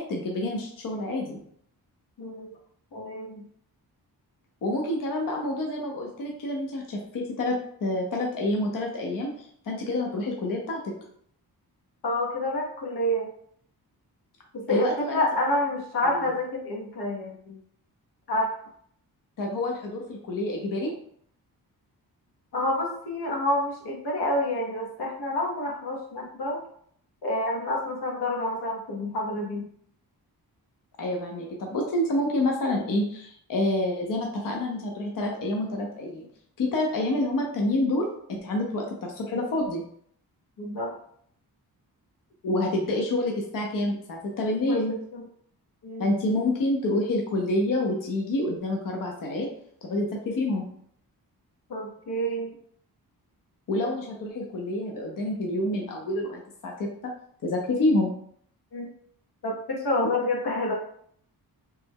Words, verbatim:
تبقى جايه مش شغل عادي. وممكن كمان بقى موضوع زي ما قلت لك كده ان انت هتشفتي ثلاث ثلاث ايام وثلاث ايام، فانت كده هتروحي الكليه بتاعتك. اه كده رايح الكلية، بس الوقت الفكرة بقى انت انا مش عارفة اذاكر امتى يعني. عارفة. طب هو الحضور في الكليه اجباري؟ اه بصي هو مش اجباري قوي يعني، بس احنا لو مرحناش نحضر آه، هنقص مثلا درجة مثلا في المحاضرة دي. ايوه فاهمكي. طب بصي انت ممكن مثلا ايه، آه زي ما اتفقنا انت هتروحي ثلاث ايام وثلاث ايام، في ثلاث ايام اللي هما التانيين دول انت عندك الوقت بتاع الصبح ده فاضي، بالظبط. وهتبداي شغلك الساعه كام؟ الساعه ستة بالليل. فانت ممكن تروحي الكليه وتيجي قدامك اربع ساعات تقعدي تذاكري فيهم. اوكي. ولو مش هتروحي الكليه هيبقى قدامك اليوم من اوله لغايه الساعه ستة تذاكري فيهم. مم. طب فكرة والله بجد حلوة.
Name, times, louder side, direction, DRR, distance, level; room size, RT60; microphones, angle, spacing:
voice 1, 0.0-1.4 4.6-10.8 14.7-15.2 16.1-16.2 19.4-20.9 31.0-36.3 36.6-39.8 42.4-44.9 46.0-49.5 49.8-50.7 53.7-57.1 57.4-58.1, left 1 dB, 60° left, 0 dB, 0.6 m, -28 dB
voice 2, 2.2-2.5 2.9-3.4 12.0-13.3 14.5-17.6 18.3-18.5 22.5-26.6 27.2-29.7 40.6-41.0 44.7-45.0 45.8-46.1 51.7-52.6 58.7-58.9 59.4-60.7, left 1 dB, 85° left, -1 dB, 0.9 m, -28 dB
3.3 x 2.0 x 3.4 m, 0.65 s
wide cardioid pair, 100°, 38 cm